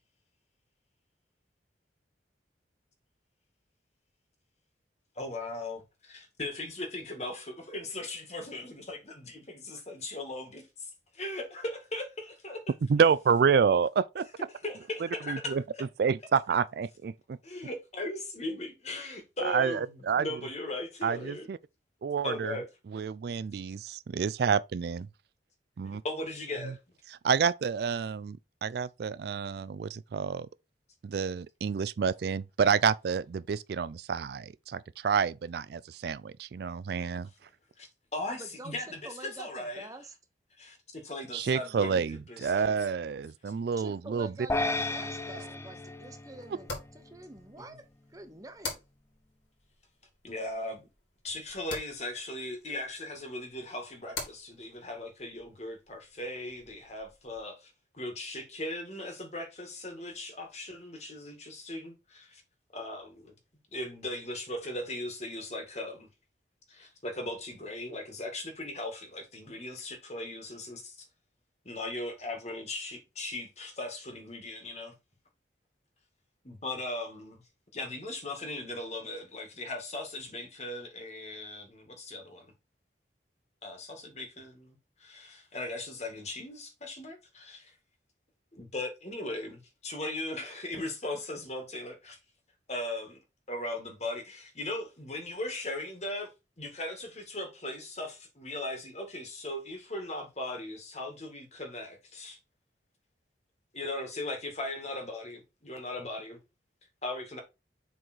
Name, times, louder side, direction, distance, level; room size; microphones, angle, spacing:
voice 1, 5.2-12.6 14.5-15.8 17.4-21.5 22.2-22.7 26.0-26.8 37.8-39.9 40.6-42.8 47.6-47.8 50.2-50.9 51.2-62.4 62.7-63.3 63.7-66.1 66.7-71.0 71.6-74.9 76.4-77.4 77.7-82.5 83.6-87.7 88.5-92.2 92.7-93.2 93.5-96.3 96.6-102.4 103.7-106.4 107.0-107.4, left 2 dB, 40° left, 2.1 m, -38 dB
voice 2, 12.9-14.3 15.3-15.6 16.0-17.4 19.4-20.3 21.0-21.6 22.0-22.6 22.9-25.1 25.8-26.0 27.2-30.5 31.0-37.3 41.3-44.3, right 6 dB, 60° right, 0.3 m, -28 dB
voice 3, 38.3-38.8 39.0-40.1 43.7-48.8, right 2 dB, 20° right, 0.8 m, -47 dB
sound 1, 44.5-57.4, left 3 dB, 80° left, 3.7 m, -47 dB
sound 2, 44.5-47.0, left 2 dB, 15° left, 0.5 m, -33 dB
7.8 x 4.0 x 4.5 m
head